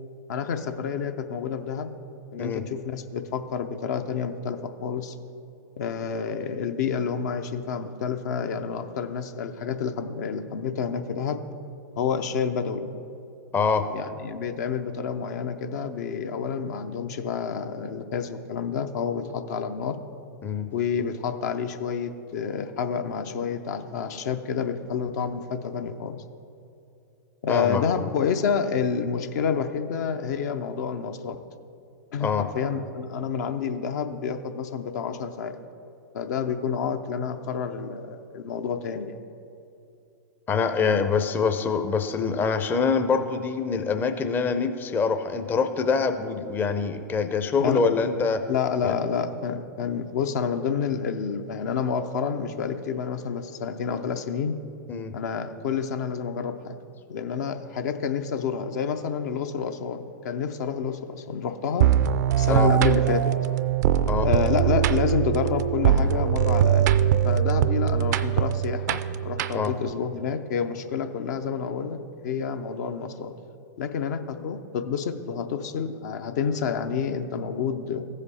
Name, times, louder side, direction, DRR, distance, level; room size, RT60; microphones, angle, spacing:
voice 1, 0.3-1.9 2.3-5.1 5.8-11.4 12.0-12.9 13.9-20.0 20.7-26.2 27.4-31.4 32.1-35.6 36.1-39.2 47.6-47.8 48.5-54.6 55.1-56.8 57.1-61.9 62.3-63.4 64.2-73.3 73.8-78.0, left 6 dB, 60° left, 8 dB, 0.6 m, -29 dB
voice 2, 13.5-13.9 20.4-20.7 27.5-28.0 32.2-32.4 40.5-48.4 48.8-48.9 54.9-55.1 62.5-62.7 64.1-64.3 69.5-69.7, left 5 dB, 20° left, 7 dB, 0.5 m, -25 dB
sound 1, 61.8-69.9, right 10 dB, 65° right, 0.4 m, -22 dB
15.0 x 5.0 x 4.2 m, 2.7 s
hypercardioid pair, 110°, 10 cm